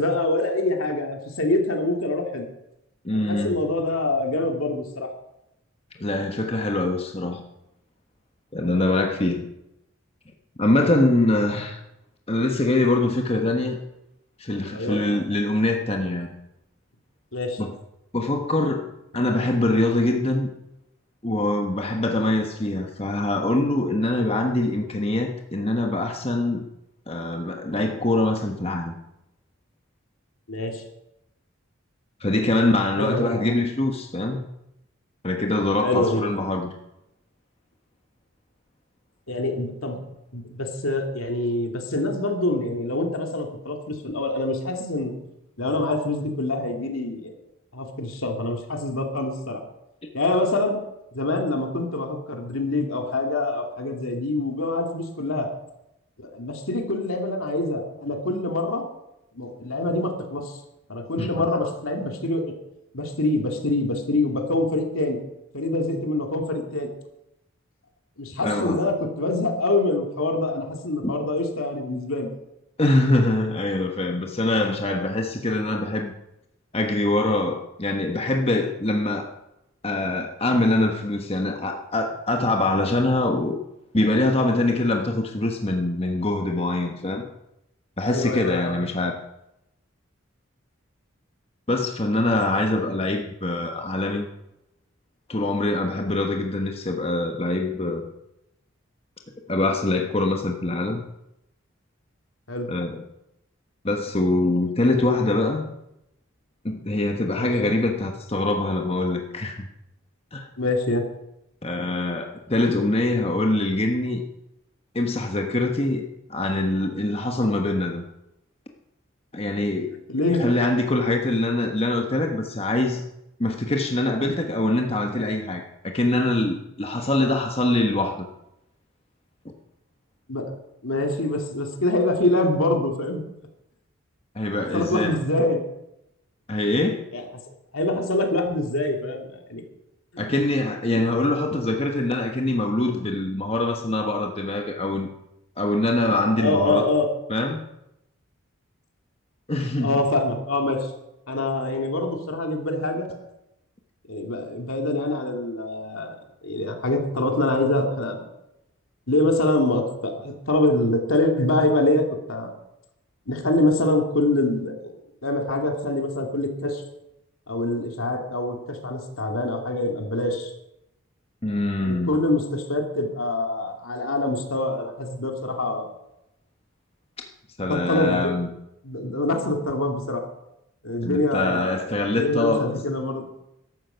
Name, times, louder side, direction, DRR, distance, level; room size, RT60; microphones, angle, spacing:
voice 1, 0.0-2.4 3.1-5.1 11.3-11.4 14.7-15.0 17.3-17.6 30.5-30.8 33.0-33.3 35.8-36.2 39.3-40.0 40.3-45.1 45.6-47.3 47.7-49.6 50.1-50.8 51.1-55.5 56.2-58.8 59.3-60.5 60.9-62.5 62.9-65.2 65.5-66.9 68.2-72.3 88.1-88.9 92.5-92.6 102.5-102.7 107.4-107.7 110.6-111.1 120.1-120.4 130.3-130.5 130.8-133.2 134.7-135.6 137.1-137.2 137.7-139.6 140.1-140.3 146.4-147.1 149.8-150.8 151.3-153.1 154.1-156.2 156.4-158.2 159.1-162.5 163.3-164.9 165.2-166.8 167.5-170.5 171.8-175.8 177.6-178.4 178.8-180.2 180.8-183.3, left 2 dB, 80° left, 3 dB, 2.6 m, -25 dB
voice 2, 3.0-3.6 6.0-7.4 8.5-9.5 10.6-11.8 12.3-13.8 14.4-16.3 17.6-17.7 18.1-18.9 19.1-20.5 21.2-26.7 27.1-28.9 32.2-34.4 35.2-36.7 61.2-61.5 68.4-68.8 71.0-71.1 72.8-76.1 76.7-79.3 79.8-83.6 83.9-87.2 88.0-89.2 91.7-94.3 95.3-98.0 99.5-101.0 102.7-103.0 103.8-105.7 106.6-109.7 110.3-110.5 111.6-114.2 114.9-118.0 119.3-119.9 120.3-123.0 123.4-128.3 134.3-135.2 136.5-137.0 140.2-145.1 145.6-146.9 147.3-147.6 149.5-150.0 155.0-155.1 171.4-172.1 177.6-178.5 181.0-182.7, left 2 dB, 30° left, 3 dB, 1.2 m, -24 dB
14.0 x 12.0 x 5.7 m, 0.85 s
head